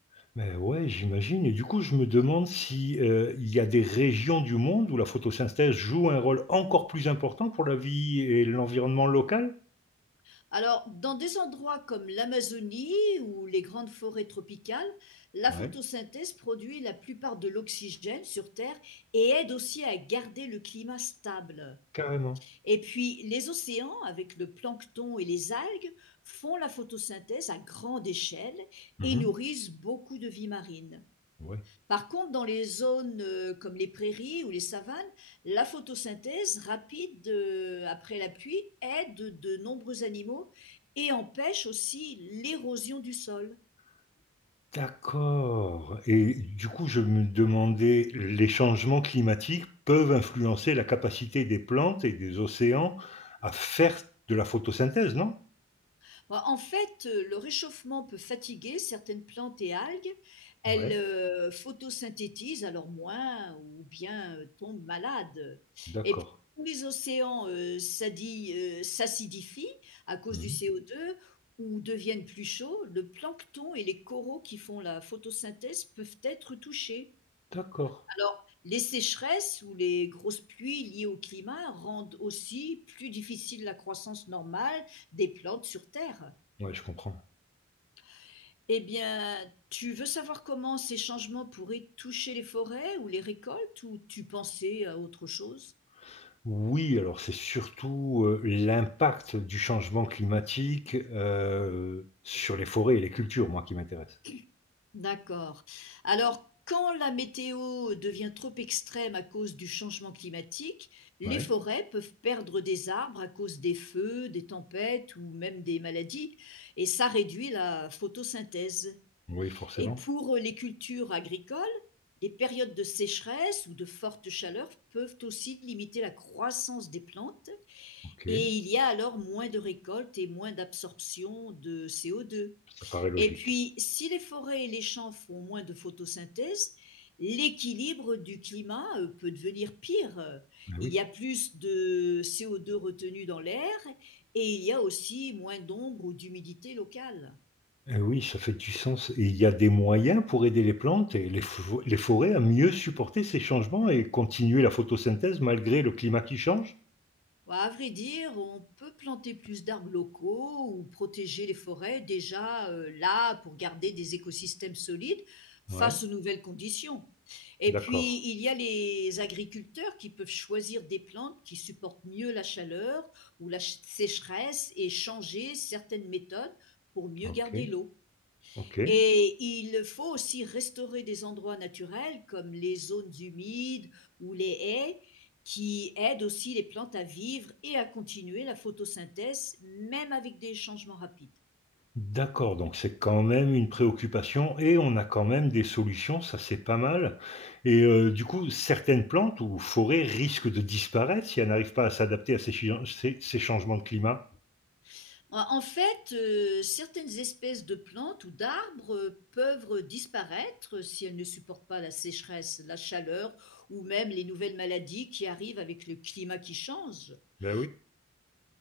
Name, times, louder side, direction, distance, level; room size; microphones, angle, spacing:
voice 1, 0.4-9.5 15.5-15.7 21.9-22.4 29.0-29.3 31.4-31.6 44.7-54.0 54.3-55.3 60.8-60.9 65.9-66.0 70.3-70.6 77.5-78.0 86.6-87.2 96.0-104.0 111.2-111.5 119.3-120.0 128.2-128.5 132.9-133.2 140.7-140.9 147.9-156.7 165.7-166.0 167.9-168.0 177.2-177.7 178.6-179.0 192.0-204.2 217.4-217.7, left 2 dB, 30° left, 0.6 m, -27 dB
voice 2, 10.3-21.8 22.5-31.0 31.9-43.6 56.0-66.2 66.6-71.3 71.6-77.1 78.1-78.3 78.6-86.3 88.1-95.7 104.2-104.4 104.9-106.4 106.7-119.0 119.4-121.8 122.2-124.7 124.9-147.4 157.5-176.5 177.0-177.9 178.4-191.3 204.9-217.2 217.4-217.7, left 4 dB, 75° left, 0.8 m, -34 dB
12.5 x 5.7 x 5.0 m
head